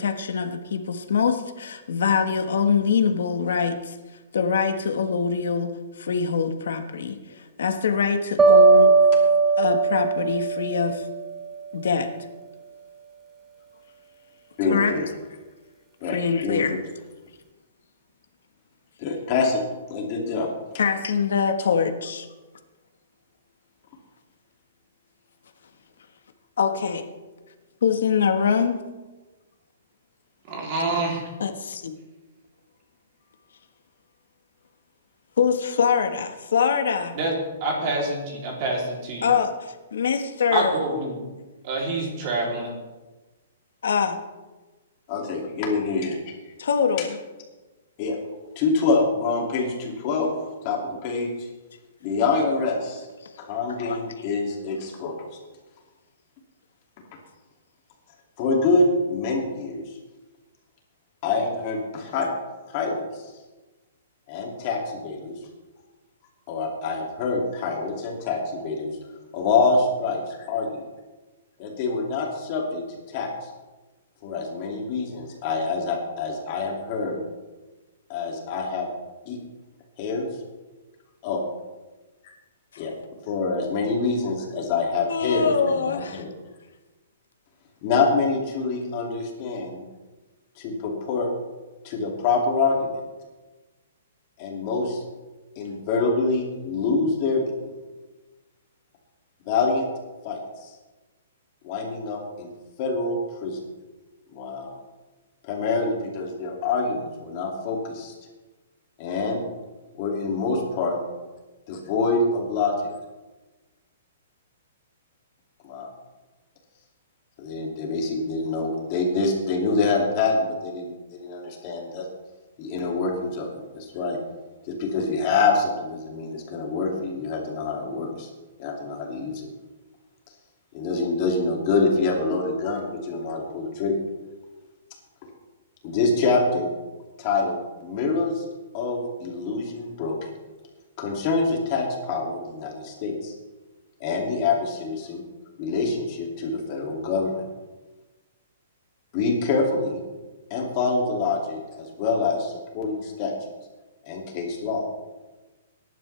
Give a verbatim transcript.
protection of the people's most valuable, unalienable rights, the right to allodial freehold property. That's the right to own a property free of debt. Correct? Free and clear. Pass it. Good job. Passing the torch. Okay. Who's in the room? Um, Let's see. Who's Florida? Florida. That, I pass it to I pass it to you. Oh, Mister Uh, he's traveling. Uh, I'll take it. Give me here. Total. Yeah. two twelve. On page two twelve, top of the page. The I R S conduct is exposed. For a good many years, I have heard pilots and tax evaders, or I have heard pilots and tax evaders of all stripes argue that they were not subject to tax for as many reasons I, as, I, as I have heard, as I have eaten hairs. Oh, yeah, for as many reasons as I have hairs in my head. Not many truly understand to purport to the proper argument, and most invariably lose their valiant fights, winding up in federal prison. Wow. Primarily because their arguments were not focused and were in most part devoid of logic. Wow. So they, they basically didn't know, they, they, they knew they had a patent, but they didn't, they didn't understand that, the inner workings of it. That's right. Just because you have something doesn't mean it's going to work for you. You have to know how it works. You have to know how to use it. It doesn't, doesn't no good if you have a loaded gun, but you don't know how to pull the trigger. This chapter, titled Mirrors of Illusion Broken, concerns the tax power of the United States and the average citizen relationship to the federal government. Read carefully and follow the logic as well as supporting statutes and case law.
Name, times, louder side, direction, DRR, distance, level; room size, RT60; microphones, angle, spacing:
voice 1, 0.0-4.0 4.3-8.9 9.6-11.1 11.7-12.1 14.7-14.9 16.1-16.8 20.8-22.3 26.6-27.1 27.8-28.8 31.4-32.0 35.4-37.2 39.2-40.8 43.8-44.2 46.6-47.2 53.8-54.0 85.1-86.2, left 6 dB, 80° left, 6 dB, 1.4 m, -24 dB
sound 1, 8.4-11.5, right 4 dB, 10° right, 0.7 m, -18 dB
voice 2, 14.6-15.1 16.0-16.6 19.0-19.6 19.9-20.5 45.1-46.2 48.0-48.2 48.6-50.3 50.6-51.5 52.0-53.1 53.4-55.2 58.4-59.8 61.2-62.3 62.7-63.2 64.3-65.3 66.5-68.9 69.3-70.8 71.6-72.8 73.1-73.5 74.2-77.2 78.1-78.9 79.3-79.4 80.0-80.3 81.2-81.4 82.8-82.9 83.3-86.3 87.8-89.8 90.6-91.3 91.8-93.0 94.4-95.0 95.6-97.4 99.5-99.9 100.2-100.7 101.6-102.5 102.8-103.6 104.3-104.7 105.4-108.1 109.0-109.4 110.0-111.0 111.7-112.9 115.6-115.9 117.4-122.1 122.6-124.2 124.7-128.3 128.6-129.5 130.7-134.0 135.8-136.7 137.2-138.4 138.7-140.2 141.0-143.3 144.0-145.2 145.6-147.4 149.1-150.0 150.5-153.3 154.1-154.8, left 3 dB, 30° left, 0 dB, 2.4 m, -25 dB
voice 3, 30.5-31.2 37.1-37.3 37.6-39.3 40.5-41.2 41.6-42.7, right 2 dB, 30° right, -1 dB, 3.2 m, -26 dB
20.0 x 11.0 x 3.4 m, 1.2 s
hypercardioid pair, 170°, 0 cm